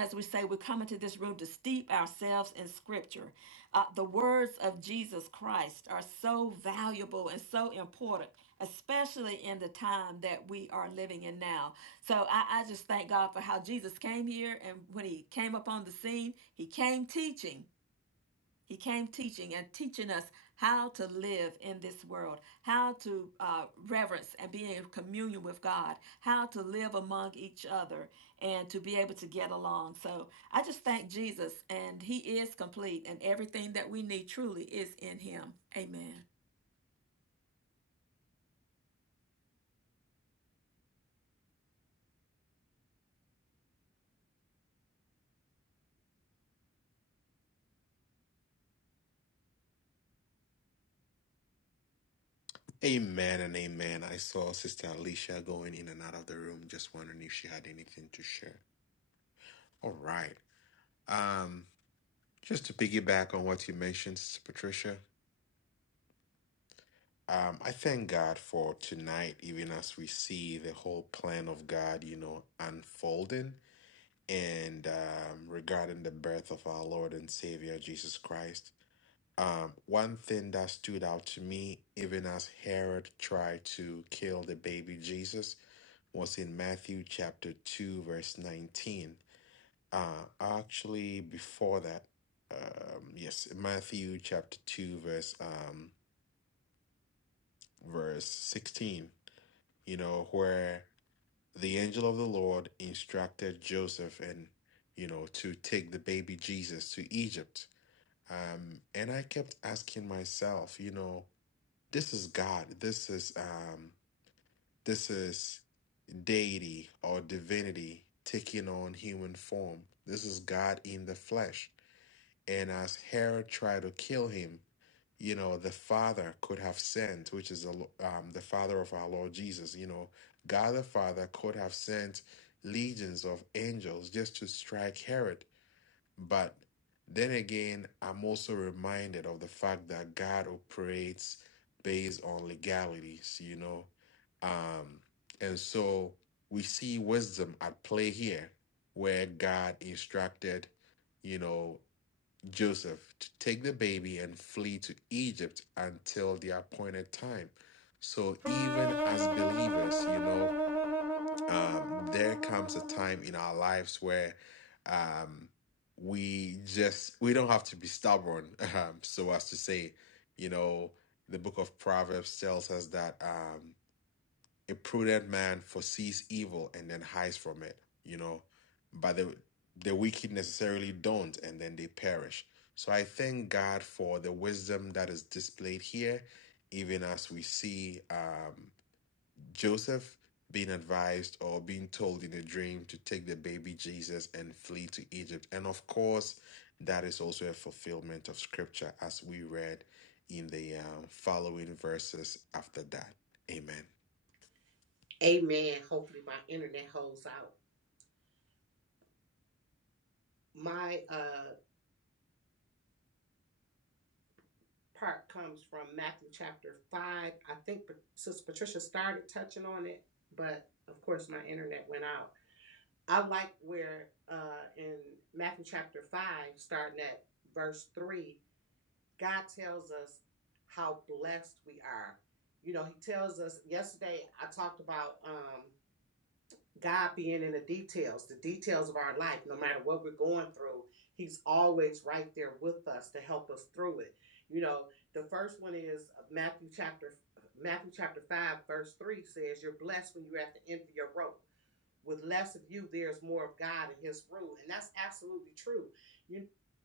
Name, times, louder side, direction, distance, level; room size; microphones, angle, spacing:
voice 1, 0.0-8.3 8.6-16.3 16.6-17.6 18.8-36.2, right 4 dB, 90° right, 0.7 m, -36 dB
voice 2, 52.8-58.6 59.4-60.3 61.1-61.6 62.4-65.0 67.3-73.5 73.8-74.0 74.3-78.6 79.4-89.1 89.5-89.6 89.9-92.0 92.5-95.9 97.8-99.1 99.9-100.8 101.5-104.5 105.0-107.7 108.3-111.2 111.9-113.9 114.9-115.6 116.1-118.0 118.3-121.7 122.5-124.6 125.2-135.4 136.2-136.5 137.1-141.5 141.8-143.9 144.4-145.0 145.4-146.1 146.5-148.5 149.0-150.7 151.2-151.8 152.4-160.5 161.5-165.5 166.0-170.9 171.3-173.7 174.7-177.7 178.1-178.4 178.9-179.4 179.8-182.4 182.8-188.7 189.4-190.1 190.5-203.1 203.5-203.9, left 6 dB, 65° left, 0.4 m, -37 dB
sound 1, 158.4-163.3, right 1 dB, 10° right, 1.7 m, -34 dB
voice 3, 205.2-207.5 210.5-211.5 214.9-217.8 218.2-220.0 220.3-220.6 220.9-222.3 222.6-222.8 223.1-227.2 227.5-228.3 229.2-230.1 230.7-232.1 232.6-235.7 236.7-240.8 241.2-244.9 245.1-247.1 247.5-251.3 252.0-256.4, right 2 dB, 70° right, 1.5 m, -38 dB
9.0 x 5.2 x 2.4 m
head